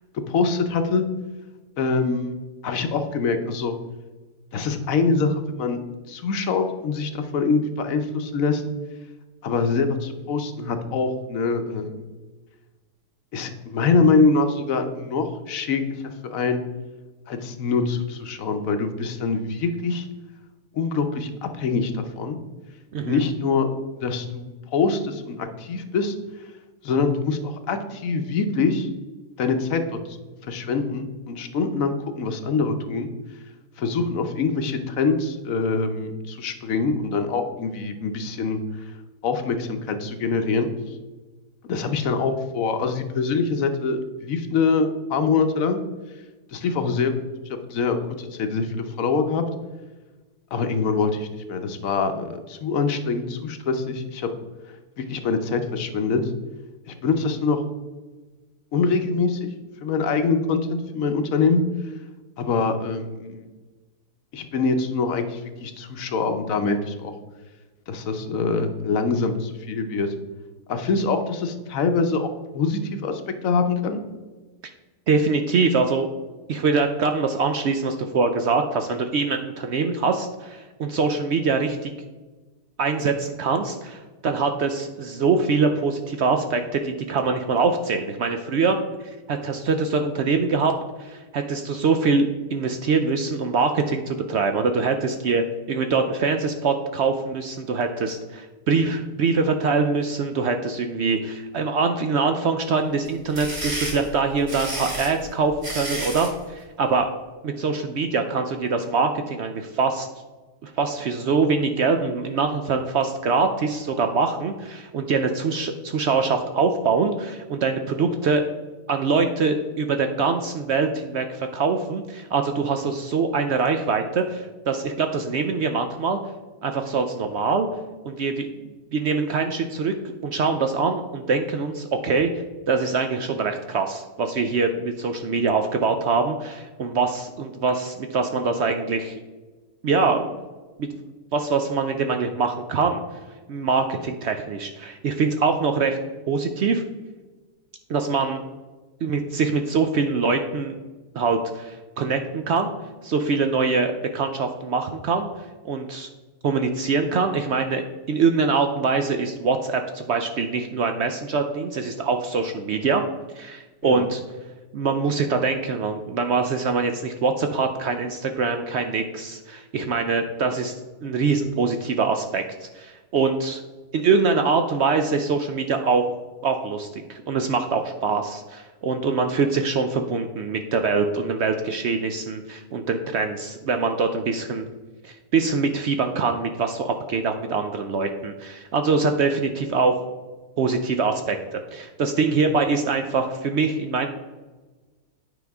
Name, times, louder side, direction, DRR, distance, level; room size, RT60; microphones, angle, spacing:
voice 1, 0.1-1.0 1.8-2.3 2.6-3.8 4.5-5.8 6.1-8.6 9.4-12.1 13.3-16.6 17.3-20.1 20.7-22.4 23.0-23.7 24.0-26.2 26.8-28.9 29.4-30.2 30.4-33.1 33.8-38.6 39.2-40.7 41.6-45.8 46.5-47.1 47.7-49.4 50.5-54.3 55.0-56.3 56.9-57.6 58.7-59.5 59.8-61.6 62.4-63.4 64.3-67.1 67.9-70.1 70.7-72.3 72.5-74.0 163.8-164.1, left 4 dB, 65° left, 7 dB, 1.0 m, -24 dB
voice 2, 75.1-76.1 76.5-81.9 82.8-88.8 89.3-90.7 91.0-107.1 107.4-110.1 110.6-118.4 118.9-126.2 126.6-127.7 128.1-128.5 128.9-129.9 130.2-132.3 132.7-139.2 139.8-140.3 140.8-140.9 141.3-143.0 143.5-146.0 146.3-146.8 147.9-148.4 149.0-150.7 151.1-152.7 153.0-155.3 155.6-156.1 156.4-157.8 158.1-163.0 163.4-164.2 164.7-170.7 171.0-173.6 173.9-176.1 176.4-184.7 185.0-190.0 190.6-194.1, right 4 dB, 75° right, 6 dB, 0.6 m, -23 dB
sound 1, 103.1-106.4, right 1 dB, 40° right, 2.5 m, -31 dB
9.2 x 5.4 x 3.5 m, 1.2 s
omnidirectional pair, 1.7 m